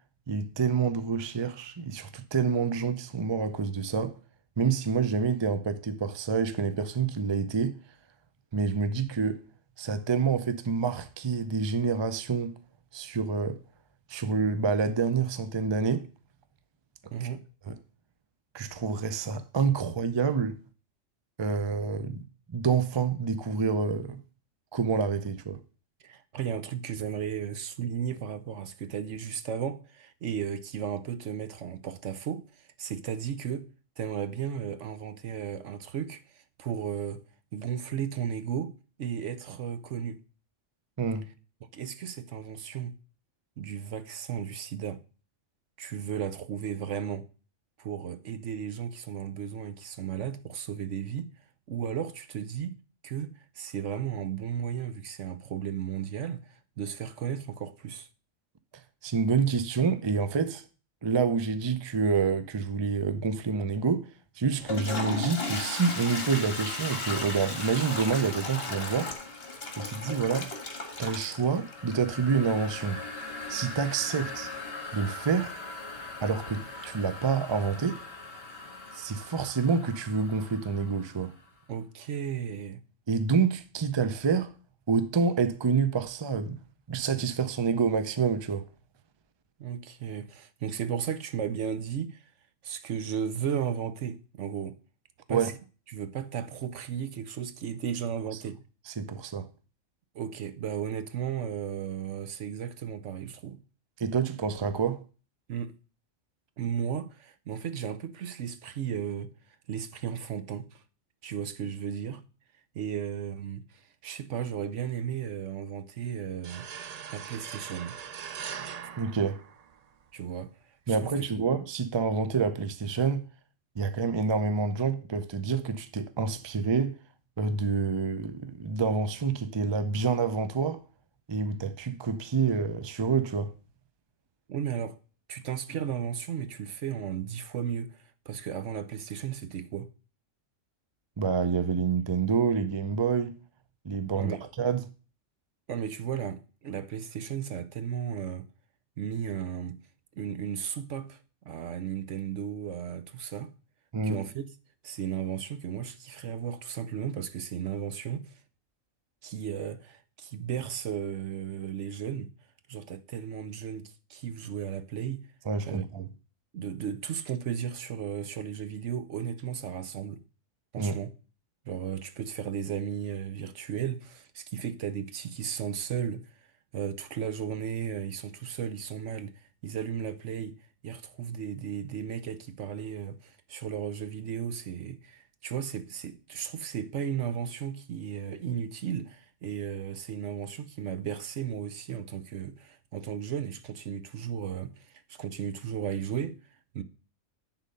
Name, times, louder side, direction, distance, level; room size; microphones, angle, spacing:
voice 1, 0.3-4.1 4.6-7.7 8.5-9.4 9.8-12.5 12.9-13.6 14.1-16.1 17.2-17.3 17.7-17.8 18.5-20.6 21.4-24.2 24.7-25.6 41.0-41.3 59.0-60.6 61.0-64.1 64.4-69.1 69.8-70.5 71.0-73.0 73.5-74.5 74.9-75.6 76.2-78.0 78.9-81.3 83.1-84.5 84.9-86.6 86.9-88.6 95.3-95.5 98.9-99.5 104.0-105.0 119.0-119.4 120.9-123.2 123.8-126.9 127.4-130.8 131.3-133.5 141.2-143.4 143.8-144.9 153.9-154.2 165.5-165.8 170.8-171.0, right 5 dB, 30° right, 0.5 m, -27 dB
voice 2, 17.1-17.4 26.0-33.7 34.0-37.2 37.5-40.2 41.7-42.9 43.6-45.0 45.8-47.3 47.8-51.3 51.7-52.8 53.0-58.1 81.7-82.8 89.6-92.2 92.6-94.8 95.3-95.5 95.9-98.6 100.1-103.6 105.5-105.8 106.6-109.3 109.7-110.8 111.2-112.2 112.7-116.7 117.1-118.0 120.1-120.5 120.9-121.5 134.5-135.0 135.3-138.0 138.3-139.9 144.1-144.4 145.7-148.5 149.0-149.8 150.2-151.2 151.4-153.5 154.0-154.4 154.8-158.3 159.2-162.3 162.7-165.3 165.7-166.1 166.5-170.2 170.7-171.1 171.7-176.2 176.7-180.6 180.8-196.4 196.7-196.8, right 8 dB, 70° right, 1.1 m, -35 dB
Toilet flush, 64.5-81.3, left 3 dB, 50° left, 2.0 m, -37 dB
sound 1, 116.4-120.0, right 7 dB, 90° right, 0.3 m, -41 dB
10.0 x 4.2 x 5.3 m
omnidirectional pair, 1.3 m